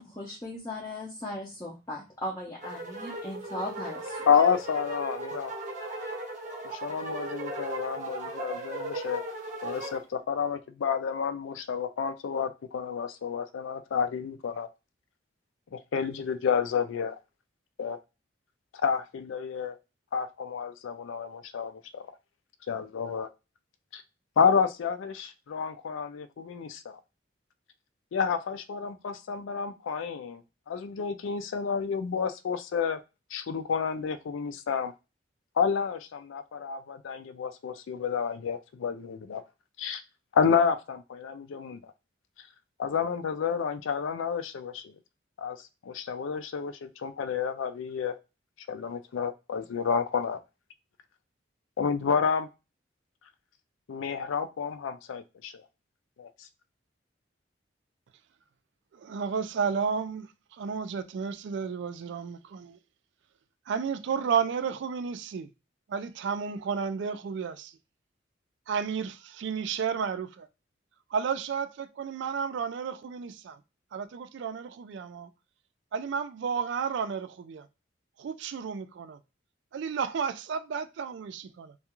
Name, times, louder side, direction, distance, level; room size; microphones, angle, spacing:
voice 1, 0.0-4.2, left 1 dB, 15° left, 0.5 m, -38 dB
sound 1, 2.6-10.0, right 1 dB, 40° right, 0.6 m, -37 dB
voice 2, 4.3-5.5 6.6-9.2 9.6-14.7 15.7-17.2 17.8-18.0 18.7-19.8 20.1-22.0 22.7-23.3 23.9-24.0 24.4-27.0 28.1-33.0 33.3-34.9 35.6-39.4 39.8-40.0 40.3-41.9 42.8-44.9 45.4-48.2 48.7-50.4 51.8-52.5 53.9-55.6 56.2-56.5, left 6 dB, 80° left, 0.4 m, -30 dB
voice 3, 58.9-62.8 63.7-65.5 65.9-67.8 68.7-70.5 71.1-73.6 73.9-75.3 75.9-77.7 78.2-79.2 79.7-81.8, right 6 dB, 65° right, 0.3 m, -32 dB
2.4 x 2.2 x 2.9 m
head